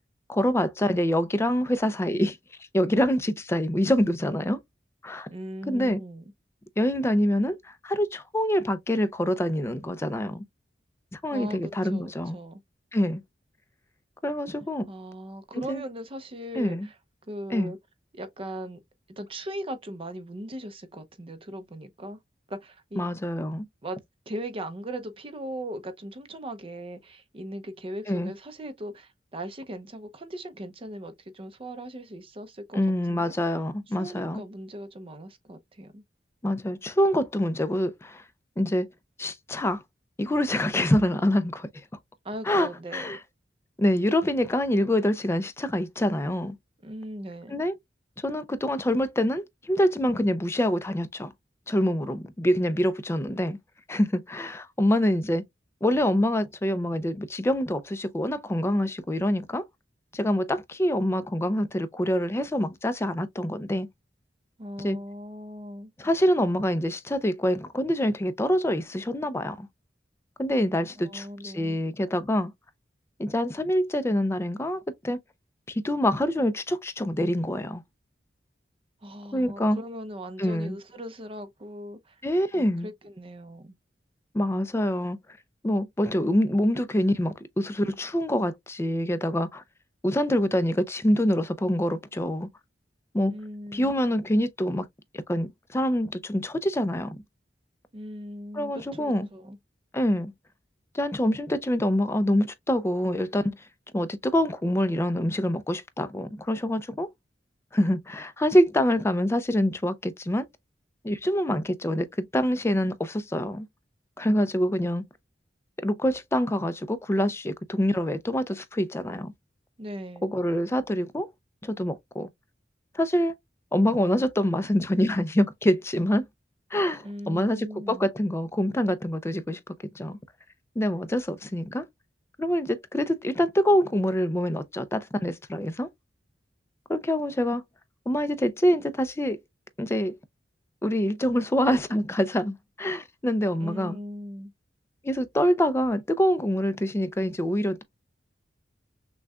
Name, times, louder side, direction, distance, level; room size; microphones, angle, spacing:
voice 1, 0.3-2.4 2.7-4.6 5.0-5.3 5.7-6.0 6.8-10.4 11.1-12.4 12.9-13.2 14.2-14.9 15.7-15.8 16.6-16.9 17.5-17.7 23.0-23.7 28.1-28.3 32.7-34.4 36.4-38.2 38.6-38.9 39.2-39.8 40.2-41.7 42.5-43.2 43.8-46.6 47.5-47.7 48.2-51.3 51.7-53.6 53.9-55.4 55.8-59.6 60.1-63.9 64.8-65.0 66.0-69.7 70.4-72.5 73.2-75.2 75.7-77.8 79.3-79.8 80.4-80.8 82.2-82.9 84.3-85.2 85.6-89.6 90.0-92.5 93.1-93.3 93.7-94.8 95.1-97.2 98.5-99.3 99.9-100.3 100.9-103.6 103.9-107.1 107.7-110.5 111.0-113.7 114.2-115.0 115.8-119.3 120.2-121.3 121.6-122.3 122.9-123.3 123.7-126.2 126.7-129.6 129.9-130.2 130.8-131.8 132.4-135.9 136.9-137.6 138.1-139.4 139.8-140.2 140.8-144.0 145.0-147.8, equal, 15° left, 0.4 m, -25 dB
voice 2, 5.3-6.3 11.3-12.6 14.9-16.9 17.3-17.8 18.1-18.8 19.2-22.2 22.5-23.1 23.8-24.0 24.3-32.8 33.1-33.3 34.0-36.0 42.2-43.0 46.8-47.6 64.6-65.9 71.0-71.8 79.0-82.2 82.5-83.8 93.3-93.9 97.9-99.6 119.8-120.3 127.0-128.1 143.6-144.5, equal, 30° right, 0.6 m, -39 dB
6.2 x 2.2 x 2.3 m
head